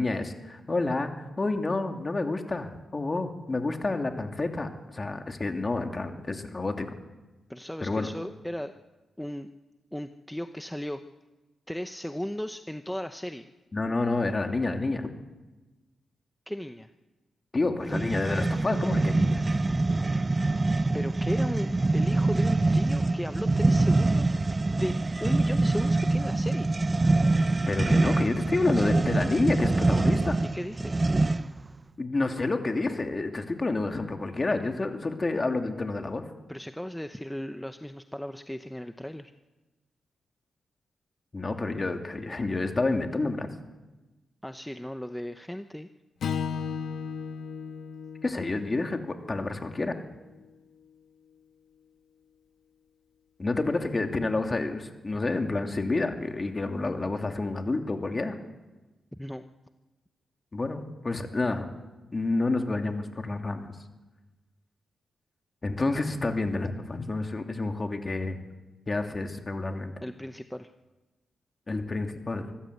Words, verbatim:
Es, hola, uy, no, no me gusta, oh, oh, me gusta la panceta. O sea, es que no, en plan, es robótico. Pero sabes Pero que bueno, eso era un, un tío que salió tres segundos en toda la serie. no, no, no, era la niña, la niña. ¿Qué niña? Tío, pues la niña de The Last of Us, ¿cómo es que niña? Pero que era un- el hijo de un tío que habló tres segundos de un millón de segundos que tiene la serie. Pero que no, que yo te estoy hablando de, de la niña que es protagonista. ¿Y qué dice? No sé lo que dice, te estoy poniendo un ejemplo cualquiera. Yo so- solo te hablo del tono de la voz. Pero si acabas de decir las mismas palabras que dicen en el tráiler. No, pero yo, pero yo, yo estaba inventándomelas. Ah, sí, ¿no? Lo de gente. ¿Qué sé? Yo, yo dije cu- palabras cualquiera. ¿No te parece que tiene la voz, ahí, no sé, en plan sin vida? Y y que la, la voz hace un adulto cualquiera. No. Bueno, pues nada, no nos vayamos por las ramas. Entonces está bien de las Us, ¿no? Es un, es un hobby que, que haces regularmente. El principal. El principal.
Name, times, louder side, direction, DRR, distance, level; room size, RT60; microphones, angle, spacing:
voice 1, 0.0-7.0 7.8-8.1 13.7-15.1 17.5-19.4 27.7-30.4 32.0-36.3 41.3-43.5 48.2-50.0 53.4-58.3 60.5-61.7 62.1-63.7 65.6-68.4 68.9-69.9 71.7-72.5, left 3 dB, 30° left, 5 dB, 2.6 m, -29 dB
voice 2, 7.5-8.7 9.2-9.5 9.9-11.0 11.7-13.5 16.5-16.9 20.9-26.7 30.5-30.9 36.5-39.3 44.4-45.9 59.2-59.4 70.0-70.7, equal, 5° left, 8 dB, 0.8 m, -36 dB
sound 1, 17.9-31.6, right 2 dB, 25° right, 0.6 m, -25 dB
Strum, 46.2-50.5, left 6 dB, 80° left, 1.4 m, -36 dB
25.0 x 14.5 x 8.0 m, 1.2 s
cardioid pair, 75°, 0 cm